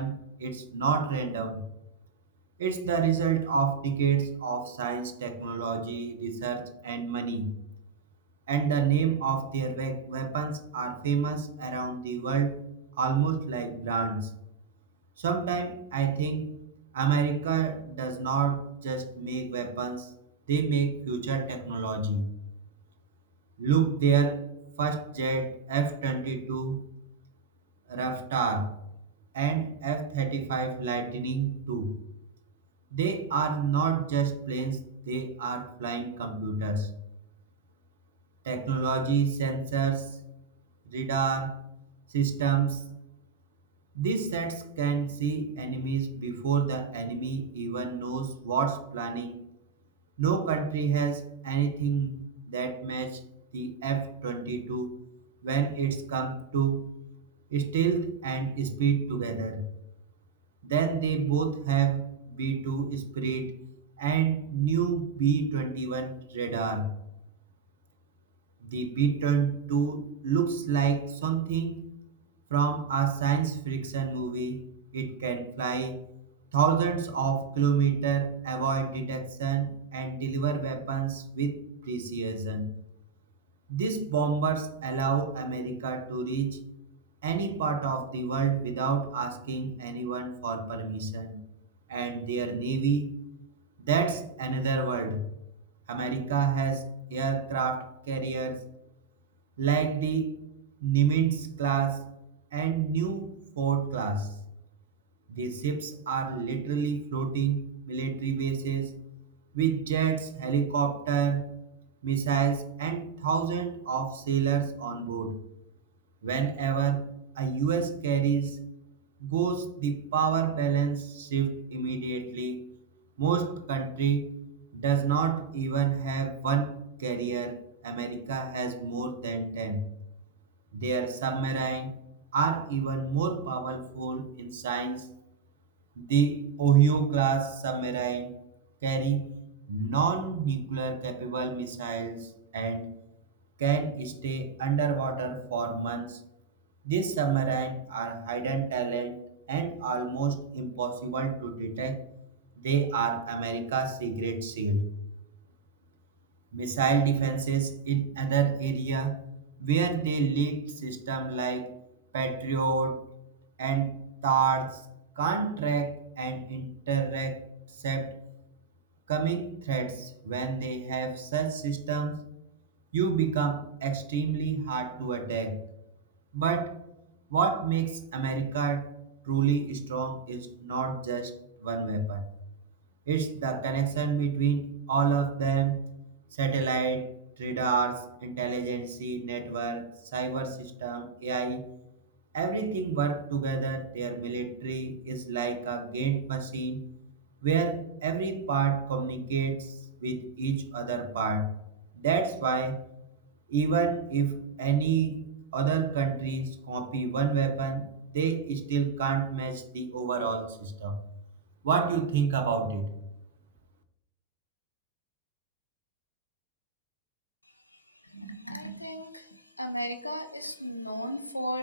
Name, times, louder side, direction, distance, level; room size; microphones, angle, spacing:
voice 1, 0.0-1.6 2.6-7.5 8.5-12.5 13.0-14.3 15.2-16.5 16.9-20.1 20.5-22.3 23.6-24.4 24.8-26.8 27.9-28.8 29.3-31.9 32.9-34.8 35.1-36.9 38.4-40.1 40.9-41.6 42.1-42.8 43.9-49.3 50.2-53.2 53.5-54.9 55.4-56.8 57.5-59.6 60.6-63.5 64.0-66.9 68.6-71.8 72.5-74.6 74.9-76.0 76.5-81.6 81.9-82.7 83.7-86.6 87.2-91.4 91.9-93.1 93.8-95.2 95.9-96.8 97.1-98.6 99.6-100.3 100.8-102.1 102.5-104.3 105.3-108.9 109.5-111.5 112.0-115.3 116.2-117.0 117.4-118.6 119.2-122.6 123.2-124.2 124.7-127.6 127.8-129.8 130.7-131.9 132.3-135.1 136.0-138.3 138.8-139.3 139.7-142.8 143.6-146.2 146.8-149.2 149.5-152.0 152.6-154.8 156.5-159.2 159.6-161.7 162.1-163.0 163.6-163.9 164.2-164.9 165.2-167.4 167.8-168.1 169.1-172.2 172.9-175.6 176.3-176.8 177.3-178.9 179.3-181.3 181.6-182.2 183.1-185.8 186.4-187.1 187.4-191.6 192.3-196.8 197.4-201.5 201.9-202.8 203.5-205.2 205.5-211.0 211.6-212.9, right 6 dB, 60° right, 0.5 m, -28 dB
voice 2, 218.1-219.3 219.6-221.6, equal, 85° left, 0.3 m, -35 dB
4.2 x 3.5 x 2.6 m
figure-of-eight pair, 90°, 0 cm